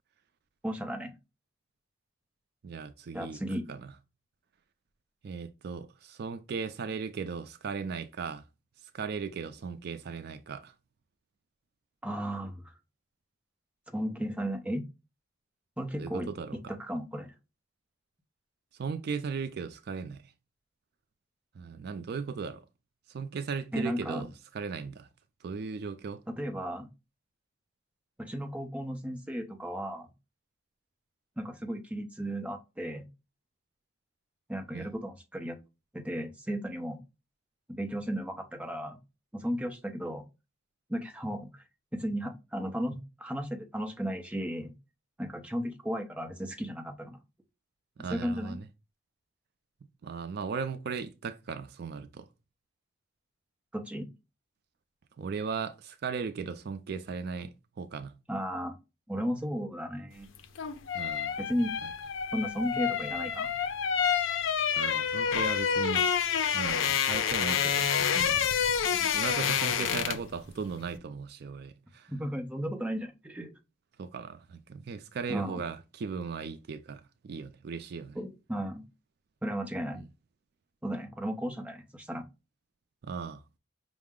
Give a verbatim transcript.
後者だね。じゃあ次行じゃあ次。くかな。えっと、尊敬されるけど好かれないか、好かれるけど尊敬されないか。ああ、尊敬されない。えこれ結構どういうことだろうか。一択かも、これ。尊敬されるけど好かれない。うん、なんどういうことだろう。尊敬されてえ、なるけどんか、好かれないんだ。どういう状況？例えば、うちの高校の先生とかは、なんかすごい規律があって、で、なんかうん。やることもしっかりやってて、生徒にも勉強してるの上手かったから、まあ尊敬はしてたけど、だけど、別には、あの、楽し、話してて楽しくないし、なんか基本的に怖いから別に好きじゃなかったかな。ああ、そういうな感じじゃない？るほどね。まあまあ、俺もこれ一択かな、そうなると。どっち？俺は好かれるけど尊敬されない方かな。ああー、俺もそうだね。うん。別に、なんか、そんな尊敬とかいらないかな。うん、尊敬は別に、うん、されてもいいけど、なんか、今んとこ尊敬されたことはほとんどないと思うし、俺。そんなことないんじゃない？そうかな。なんか、好かれる方ああ、が気分はいいっていうか、いいよね。嬉しいよね。そう。うん。それは間違いない。うん。そうだね。これも後者だね。そしたら。ああ。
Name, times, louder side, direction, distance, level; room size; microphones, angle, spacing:
voice 1, 0.6-1.1 3.1-3.7 12.0-12.7 13.9-14.8 15.8-17.3 23.7-24.3 26.3-26.9 28.2-30.1 31.4-33.1 34.5-35.6 35.9-37.0 37.7-39.0 39.3-40.2 40.9-41.6 41.9-44.7 45.2-47.2 48.1-48.6 53.7-54.1 58.3-58.8 59.1-60.3 61.4-61.7 62.3-63.5 68.9-69.1 72.1-73.5 75.3-75.6 78.1-78.8 79.4-80.0 80.8-82.2, equal, 5° right, 0.6 m, -35 dB
voice 2, 2.6-3.4 3.7-3.9 5.2-8.4 8.9-10.7 16.0-16.7 18.7-20.2 21.5-22.6 23.1-25.1 25.4-26.2 34.7-34.9 48.0-48.7 50.0-52.3 55.2-58.2 60.9-61.4 64.8-66.0 66.5-68.5 69.1-72.1 74.0-78.2 79.9-80.0 83.0-83.4, right 5 dB, 55° right, 0.4 m, -37 dB
sound 1, 60.4-70.4 70.6-70.8, left 7 dB, 85° left, 0.5 m, -28 dB
5.5 x 2.0 x 3.6 m
head